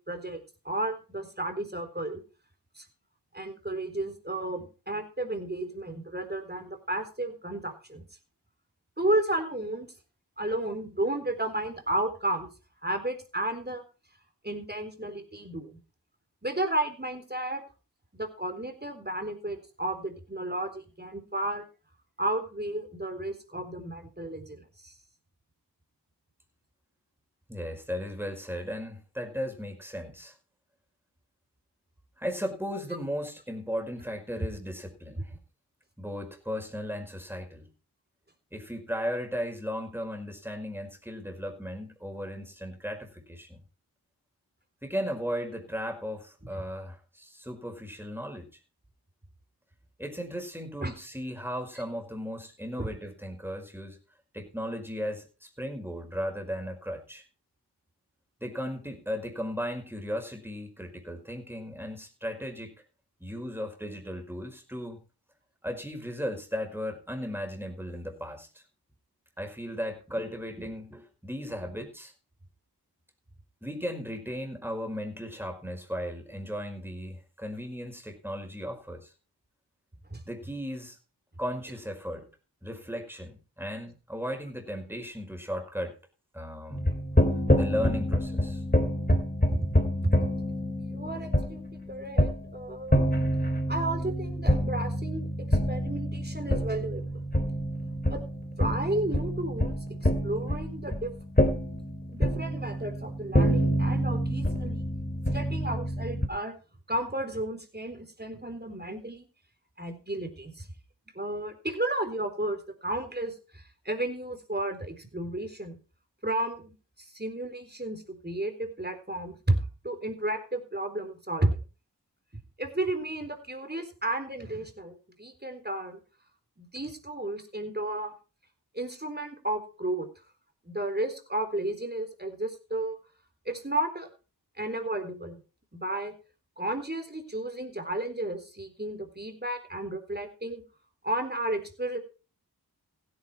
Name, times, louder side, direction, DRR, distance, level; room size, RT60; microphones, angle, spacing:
voice 1, 0.0-2.2 2.8-2.9 3.3-8.0 9.0-9.9 10.4-12.5 12.8-13.8 14.4-15.8 16.4-17.6 18.1-21.7 22.2-24.9 46.4-46.5 50.8-50.9 52.8-52.9 80.1-80.2 89.1-89.2 89.5-89.7 90.0-90.1 90.8-91.6 91.9-93.0 93.7-97.0 98.1-98.2 98.6-101.1 102.1-104.9 105.3-106.6 106.9-109.3 109.8-110.7 111.2-115.8 116.2-121.6 122.6-126.0 126.6-128.1 128.7-130.1 130.7-133.0 133.5-134.1 134.6-135.4 135.7-136.1 136.6-140.6 141.0-142.0, right 1 dB, 25° right, 7 dB, 3.9 m, -32 dB
voice 2, 27.5-30.3 32.2-35.3 36.0-37.7 38.5-43.6 44.8-48.5 50.0-54.0 54.3-57.2 58.4-62.8 63.2-65.0 65.6-68.5 69.4-72.1 73.6-79.1 80.3-81.0 81.4-82.3 82.6-85.9 86.3-86.9 87.5-88.6, equal, 5° right, 4 dB, 5.1 m, -36 dB
sound 1, 86.7-106.3, equal, 25° left, 3.2 m, -27 dB
16.0 x 9.8 x 4.5 m, 0.34 s
wide cardioid pair, 45°, 40 cm